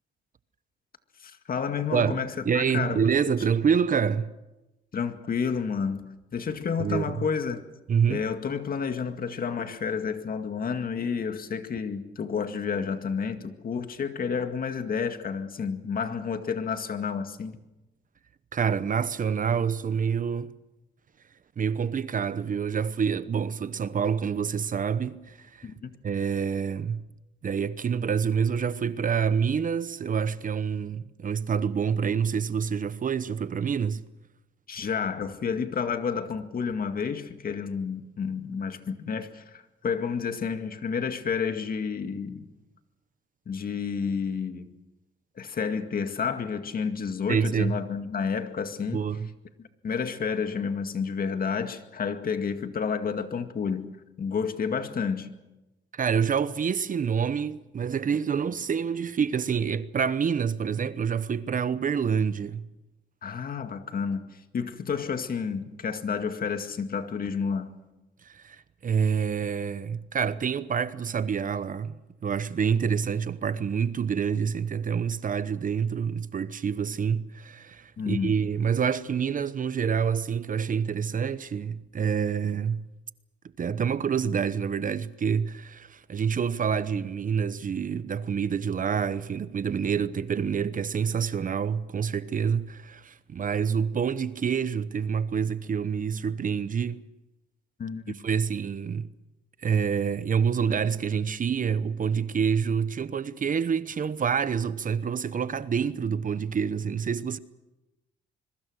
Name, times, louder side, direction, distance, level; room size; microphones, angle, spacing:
voice 1, 1.2-3.4 4.9-7.6 8.1-17.6 25.6-25.9 34.7-42.5 43.5-44.7 45.4-49.1 49.8-55.4 63.2-67.8 78.0-78.4 97.8-98.2, left 6 dB, 45° left, 2.1 m, -30 dB
voice 2, 1.9-4.3 6.8-7.2 7.9-8.3 18.5-20.5 21.6-25.7 26.0-27.0 27.4-34.0 47.3-47.8 48.9-49.3 55.9-62.7 68.2-72.0 72.2-82.8 83.6-97.0 98.2-99.1 99.6-107.4, right 7 dB, 45° right, 1.0 m, -27 dB
25.5 x 22.5 x 6.5 m
cardioid pair, 90°, 20 cm